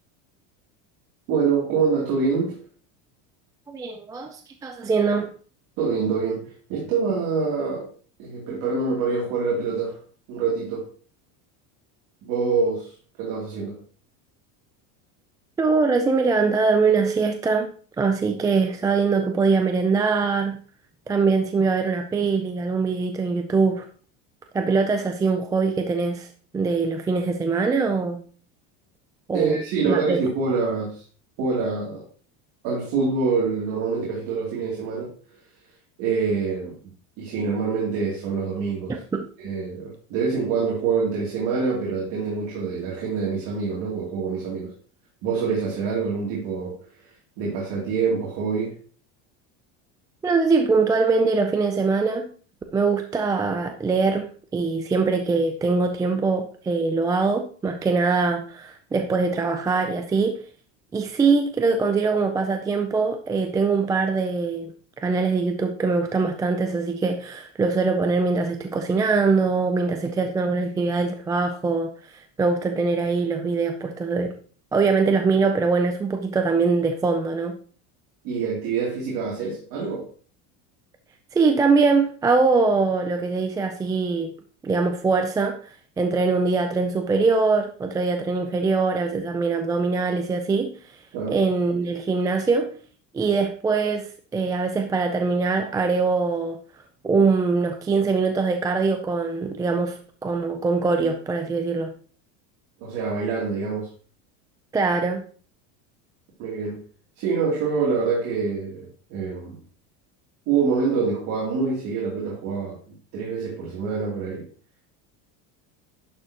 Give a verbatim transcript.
Bueno, ¿cómo andas? ¿Todo bien? Bien, ¿vos qué estabas haciendo? Todo bien, todo bien. Estaba eh, preparándome para ir a jugar a la pelota un ratito. ¿Vos qué andabas haciendo? Yo recién me levanté a darme una siesta, así que estaba viendo que podía merendar, también si me iba a ver una peli, algún videito en YouTube. ¿La pelota es así un hobby que tenés de los fines de semana o, Eh, o Sí, la más verdad que sí, veces? juego, las, juego la- al fútbol normalmente casi todos los fines de semana. Eh, y sí, normalmente son los domingos. Eh, de vez en cuando juego entre semana, pero depende mucho de la agenda de mis amigos, ¿no? Porque juego con mis amigos. ¿Vos solés hacer algo, algún tipo de pasatiempo, hobby? No sé si puntualmente los fines de semana, me gusta leer y siempre que tengo tiempo eh, lo hago, más que nada después de trabajar y así. Y sí, creo que considero como pasatiempo, eh, tengo un par de canales de YouTube que me gustan bastante, así que lo suelo poner mientras estoy cocinando, mientras estoy haciendo alguna actividad del trabajo. Me gusta tener ahí los videos puestos de... Obviamente los miro, pero bueno, es un poquito también de fondo, ¿no? ¿Y actividad física haces algo? Sí, también hago lo que se dice así, digamos, fuerza. Entreno un día tren superior, otro día tren inferior, a veces también abdominales y así, Claro. en el gimnasio. Y después, eh, a veces para terminar, agrego unos quince minutos de cardio con, digamos, como con coreos, por así decirlo. O sea, bailando, digamos. Claro. Muy bien. Sí, no, yo la verdad que eh, hubo un momento donde jugaba muy seguido la pelota, jugaba tres veces por semana por ahí.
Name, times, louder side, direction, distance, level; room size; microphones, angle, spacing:
voice 1, 1.3-2.6 5.8-7.9 8.2-10.0 10.3-10.9 12.2-12.9 13.2-13.8 29.3-31.0 31.4-32.0 32.6-35.1 36.0-36.8 37.2-38.9 39.4-44.7 45.2-46.8 47.4-48.8 78.2-80.1 91.1-91.4 102.8-103.9 106.4-106.8 107.2-109.6 110.5-112.8 113.1-114.5, right 5 dB, 55° right, 2.9 m, -25 dB
voice 2, 3.7-5.3 15.6-17.7 18.0-20.6 21.1-23.9 24.5-26.3 26.5-28.2 29.3-29.6 29.8-30.2 38.9-39.2 50.2-52.3 52.7-54.3 54.5-60.4 60.9-64.7 65.0-74.3 74.7-77.6 81.3-84.3 84.6-90.7 91.3-92.8 93.1-94.1 94.3-96.6 97.0-101.9 104.7-105.3, right 4 dB, 10° right, 0.3 m, -22 dB
11.0 x 6.5 x 2.9 m
cardioid pair, 155°, 39 cm